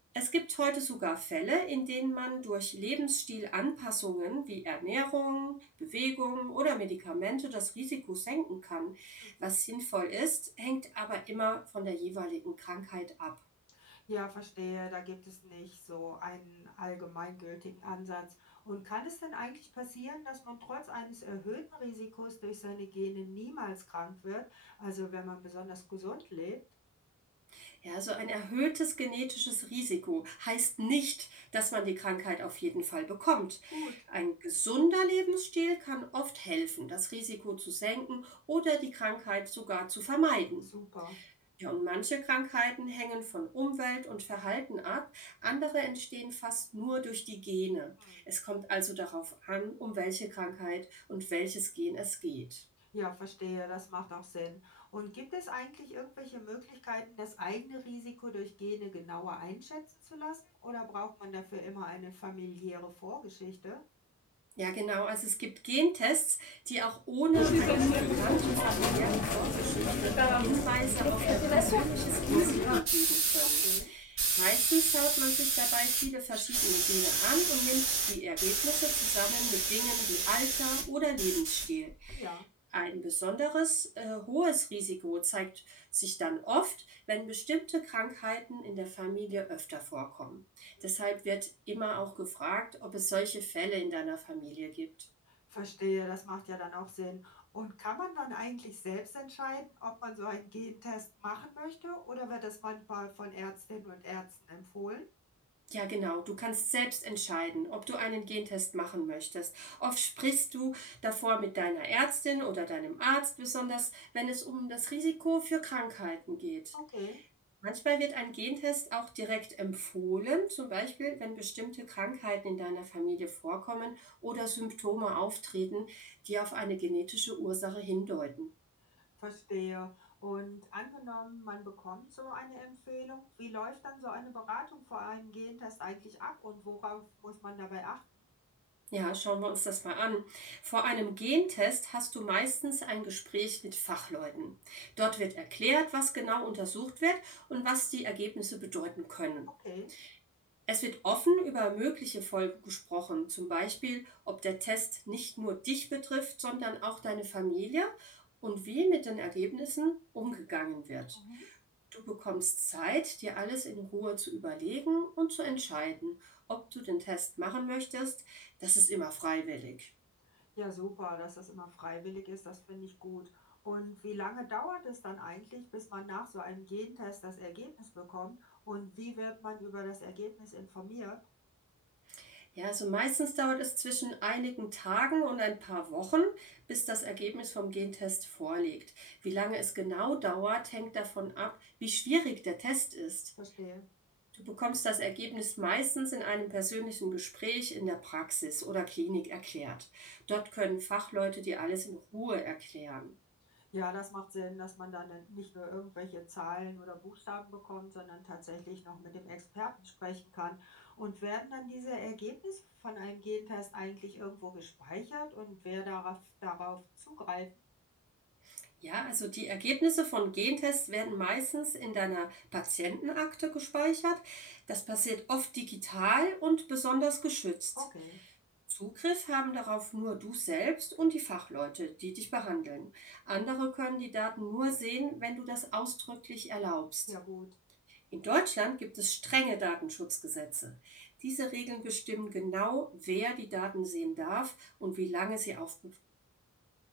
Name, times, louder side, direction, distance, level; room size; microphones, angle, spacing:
voice 1, 0.1-13.3 27.5-40.7 41.1-41.2 41.6-52.6 64.6-82.3 82.7-94.9 105.7-116.7 117.6-128.5 138.9-149.5 149.9-150.1 150.7-161.6 161.9-169.9 182.1-191.6 191.8-193.2 194.4-203.1 218.5-218.6 218.8-227.7 228.8-237.0 238.1-246.0, right 4 dB, 35° right, 0.5 m, -34 dB
voice 2, 13.8-26.6 33.7-33.9 40.7-41.2 48.0-48.2 52.9-59.8 60.1-60.4 60.6-63.8 73.4-73.9 82.1-82.5 90.8-90.9 95.3-105.0 116.7-117.2 129.2-138.0 149.6-149.9 161.1-161.5 170.6-181.2 193.4-193.9 203.7-216.2 216.4-216.8 217.3-217.5 227.8-228.2 237.1-237.5, left 3 dB, 90° left, 1.0 m, -42 dB
sound 1, 67.3-72.8, left 4 dB, 35° left, 0.3 m, -29 dB
sound 2, 72.9-73.8 74.2-76.1 76.3-80.8 81.1-82.1, right 5 dB, 60° right, 1.0 m, -30 dB
3.4 x 2.1 x 2.8 m
head